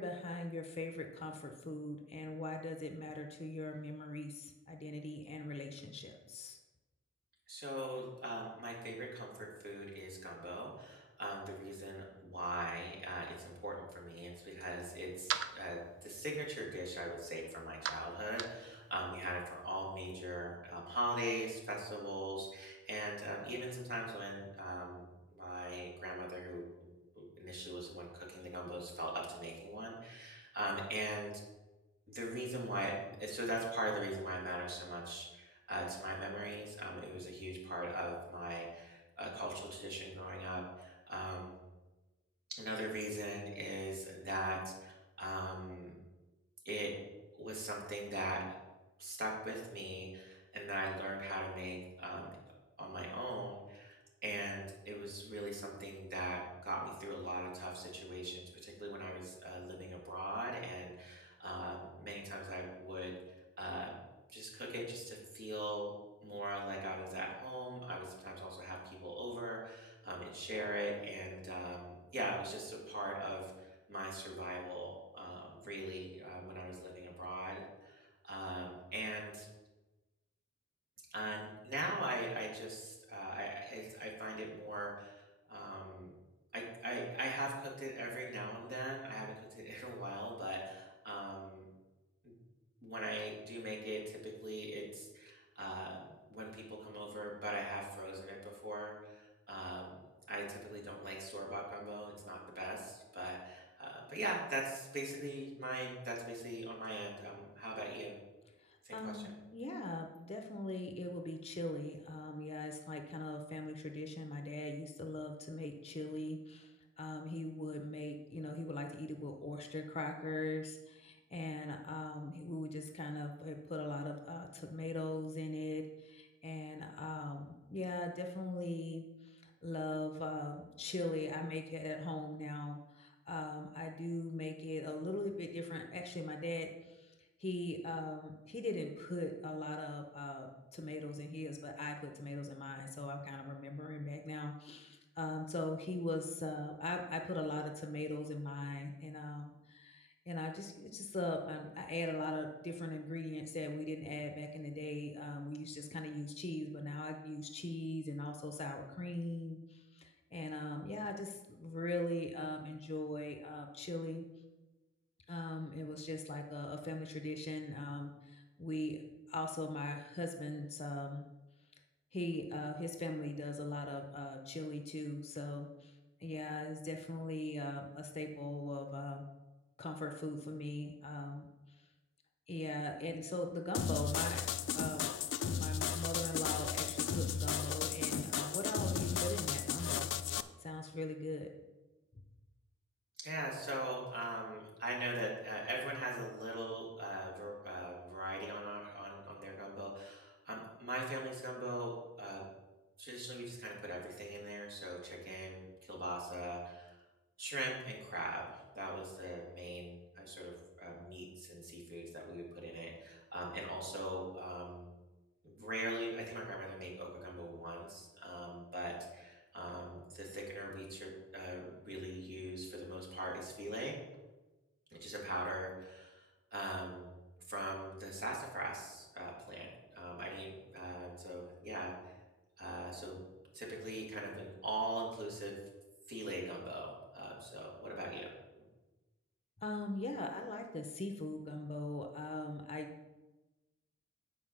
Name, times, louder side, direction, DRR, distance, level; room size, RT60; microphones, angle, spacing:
voice 1, 0.0-6.6 108.6-116.7 117.0-137.1 137.4-164.2 165.3-169.0 169.3-171.2 172.1-175.9 176.2-179.2 179.8-181.5 182.5-184.4 184.7-185.1 185.6-190.1 190.6-191.5 239.6-243.2, left 2 dB, 35° left, 5 dB, 0.7 m, -41 dB
voice 2, 7.5-25.0 25.3-31.4 32.1-41.5 42.5-46.0 46.6-46.9 47.3-48.4 49.0-52.3 52.8-63.1 63.6-64.0 64.3-65.9 66.2-79.5 81.1-86.2 86.5-91.7 92.2-92.3 92.8-108.1 108.8-109.2 193.2-202.4 203.0-207.0 207.4-214.9 215.4-224.0 224.9-227.1 227.5-229.7 229.9-232.1 232.6-233.2 233.5-235.5 236.1-238.3, right 1 dB, 50° right, -1 dB, 2.0 m, -42 dB
sound 1, 14.4-20.1, right 7 dB, 75° right, 0.5 m, -45 dB
sound 2, 183.7-190.4, left 8 dB, 70° left, 0.3 m, -35 dB
7.8 x 4.6 x 6.2 m, 1.1 s
head